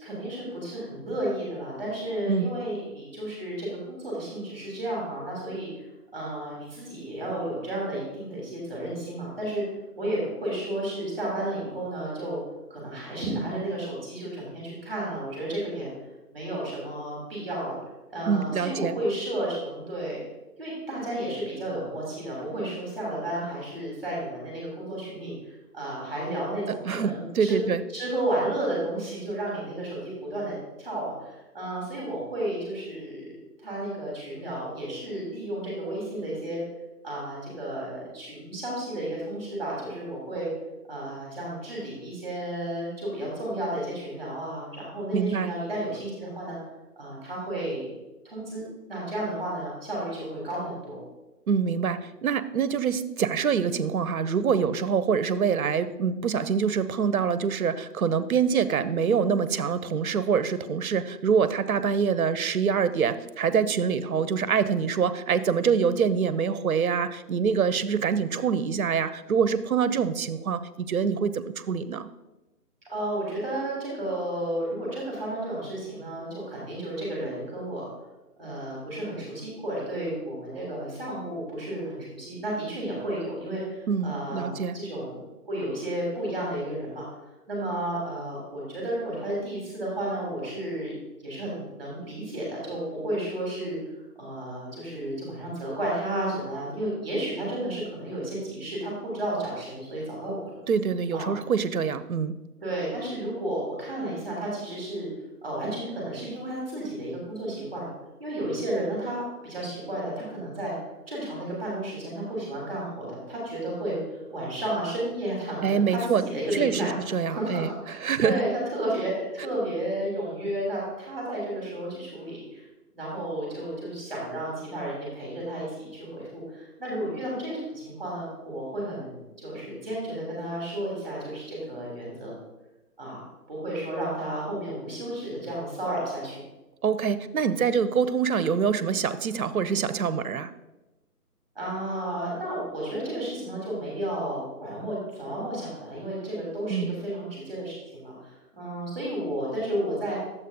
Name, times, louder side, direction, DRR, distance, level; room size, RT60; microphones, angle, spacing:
voice 1, 0.0-5.7 6.1-9.6 10.0-12.4 12.7-15.9 16.3-17.8 18.1-20.2 20.6-27.6 27.9-33.3 33.6-36.6 37.0-40.5 40.9-46.6 47.0-47.9 48.2-51.0 72.8-77.8 78.4-84.5 84.7-87.1 87.5-90.9 91.2-100.5 101.1-101.3 102.6-105.1 105.4-107.9 108.2-110.7 111.1-116.9 117.3-122.6 122.9-132.3 133.0-136.4 141.5-150.2, right 1 dB, ahead, -5 dB, 2.4 m, -32 dB
voice 2, 18.3-18.9 26.7-27.8 45.1-45.5 51.5-72.1 83.9-84.8 100.7-102.3 115.6-116.2 116.5-118.4 136.8-140.5 146.7-147.0, right 6 dB, 65° right, 14 dB, 0.5 m, -25 dB
9.4 x 7.2 x 2.6 m, 1.0 s
figure-of-eight pair, 165°, 47 cm